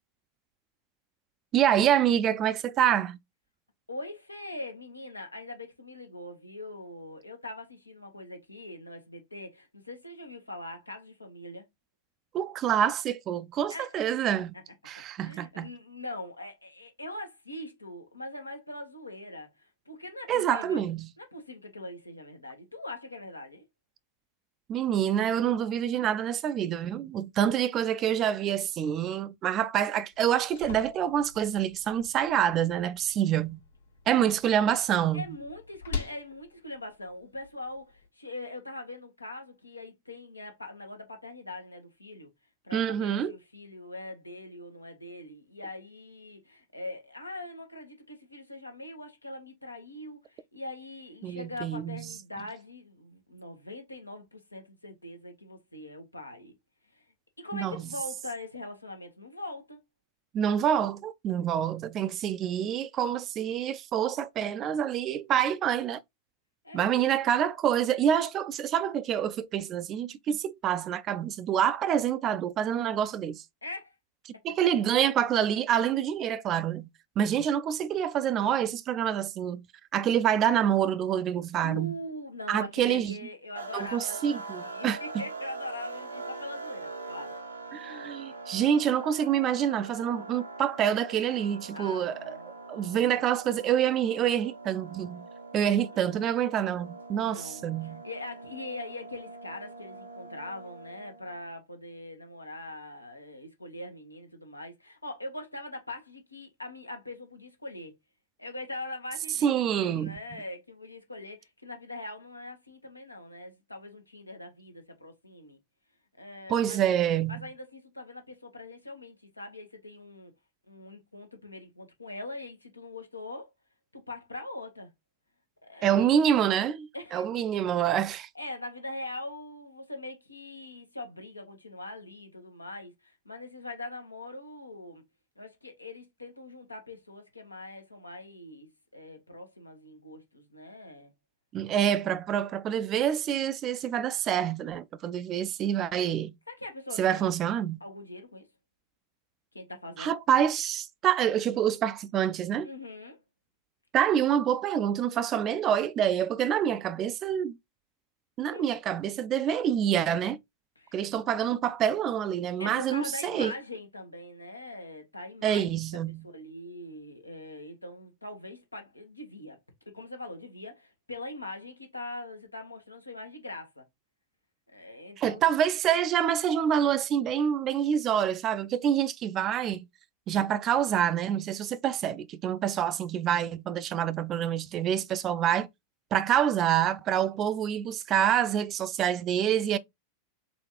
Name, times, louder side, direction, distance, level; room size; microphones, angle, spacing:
voice 1, 1.5-3.2 12.3-14.5 14.8-15.7 20.3-21.1 24.7-33.6 34.1-35.2 42.7-43.3 51.2-52.1 57.5-57.8 60.3-66.0 66.7-73.4 74.4-76.9 77.2-79.6 79.9-82.0 82.5-83.2 83.7-85.2 87.7-95.3 95.5-98.0 109.4-110.2 116.5-117.5 125.8-128.3 141.5-146.3 147.0-147.8 150.0-152.7 153.9-157.6 158.4-160.4 160.9-163.5 165.4-166.3 175.2-179.9 180.3-185.7 186.1-189.8, right 9 dB, 35° right, 0.4 m, -27 dB
voice 2, 3.9-11.7 13.7-14.0 15.2-20.8 21.2-23.6 34.1-34.3 35.1-42.3 42.6-56.5 56.9-57.0 57.4-59.8 66.6-67.3 73.6-73.9 80.0-80.3 81.6-84.3 84.6-87.3 91.7-92.5 92.8-93.3 95.8-96.1 97.2-107.9 108.4-115.6 116.2-116.9 117.3-120.3 120.7-123.5 123.9-124.9 125.6-126.1 126.9-127.3 128.3-135.0 135.4-141.1 146.5-147.3 147.8-148.5 149.5-150.2 152.6-153.2 158.5-158.7 160.8-161.0 162.6-165.8 166.3-169.6 169.9-173.8 174.7-175.4, left 1 dB, 85° left, 0.8 m, -42 dB
sound 1, 30.1-38.1, left 5 dB, 70° left, 1.3 m, -43 dB
sound 2, 83.6-101.4, right 3 dB, 80° right, 0.8 m, -43 dB
4.1 x 2.4 x 2.9 m
figure-of-eight pair, 90°, 0 cm